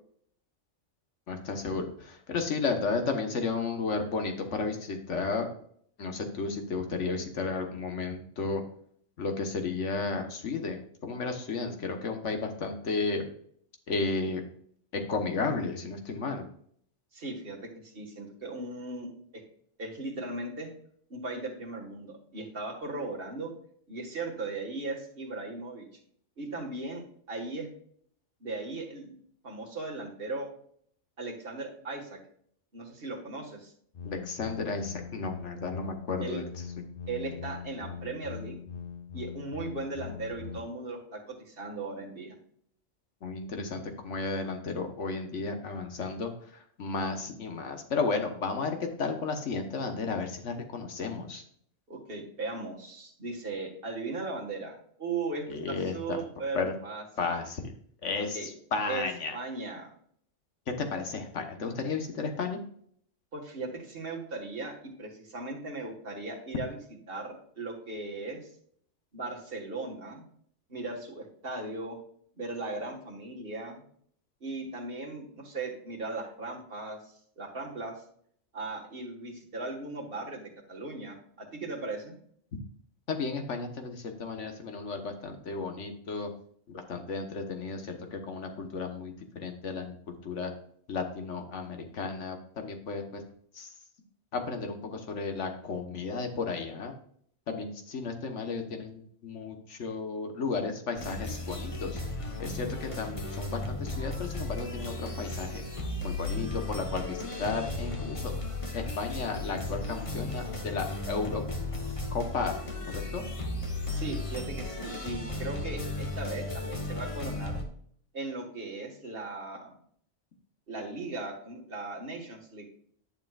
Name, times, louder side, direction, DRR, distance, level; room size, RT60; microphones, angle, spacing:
voice 1, 1.3-5.5 6.0-8.6 9.2-13.2 13.9-14.4 14.9-16.4 34.0-36.4 43.2-51.4 55.5-56.2 56.5-56.7 57.2-57.7 58.0-59.4 60.7-62.6 83.1-86.3 86.7-90.5 90.9-93.2 93.5-93.7 94.3-96.9 97.5-102.0 102.4-105.6 106.0-108.4 108.7-111.4 112.1-112.6 112.9-113.2, left 4 dB, 80° left, 5 dB, 1.5 m, -33 dB
voice 2, 17.1-19.4 19.8-20.7 21.1-23.5 23.9-25.9 26.4-27.7 28.4-29.1 29.4-30.5 31.2-32.2 32.7-33.7 36.2-36.4 37.1-38.6 39.1-42.4 51.9-57.0 58.3-58.5 58.9-59.1 59.3-59.9 63.3-66.8 67.1-68.5 69.1-70.3 70.7-72.0 72.4-73.8 74.4-78.0 78.5-82.1 113.9-117.5 118.1-119.8 120.7-122.7, right 3 dB, 50° right, 0 dB, 2.0 m, -38 dB
sound 1, 33.9-40.6, left 6 dB, 55° left, 0.8 m, -41 dB
sound 2, 101.0-117.6, left 2 dB, 30° left, 1.1 m, -35 dB
10.5 x 6.6 x 2.4 m, 0.63 s
omnidirectional pair, 1.2 m